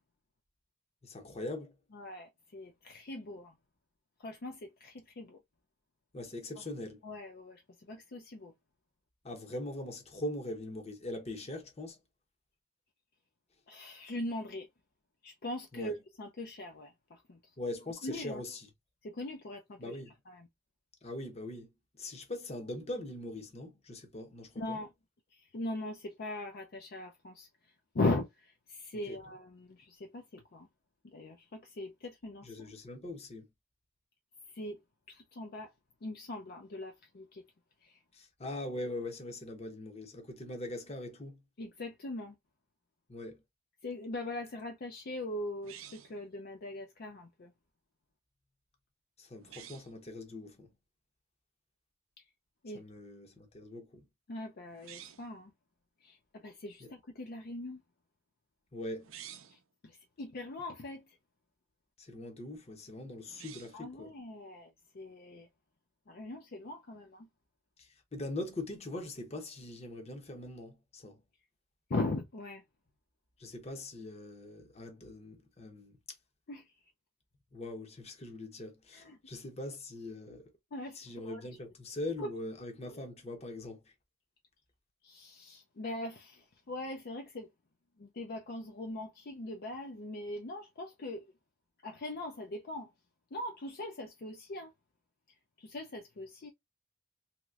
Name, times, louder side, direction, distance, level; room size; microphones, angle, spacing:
voice 1, 1.0-1.7 6.1-7.0 9.2-12.0 15.7-15.9 17.6-18.7 19.8-20.1 21.0-24.8 28.9-29.2 32.4-33.5 38.1-41.4 43.1-43.4 49.2-50.7 52.7-54.1 56.8-56.9 58.7-59.1 62.0-64.1 67.8-71.2 73.4-76.0 77.5-80.5 80.9-83.9, left 1 dB, 30° left, 0.9 m, -42 dB
voice 2, 1.9-3.6 4.2-5.4 7.0-7.6 7.9-8.5 13.7-14.7 15.2-17.5 18.0-18.4 19.0-20.0 20.3-20.5 24.6-24.9 25.3-30.7 31.0-32.7 34.5-34.8 35.1-35.7 36.0-37.4 37.8-38.0 41.6-42.3 43.8-47.5 52.2-52.3 52.6-52.8 54.3-55.5 56.0-57.8 59.5-61.2 63.7-65.5 66.1-67.3 71.9-72.6 76.5-76.7 78.9-79.2 80.7-81.4 82.2-82.3 85.0-87.5 88.0-91.3 91.8-92.9 93.3-94.7 95.6-96.5, left 2 dB, 50° left, 0.5 m, -40 dB
sound 1, 45.6-46.2 49.4-49.9 54.7-55.4 59.0-59.6 63.2-63.9, right 10 dB, 75° right, 0.5 m, -50 dB
3.0 x 2.9 x 2.3 m
head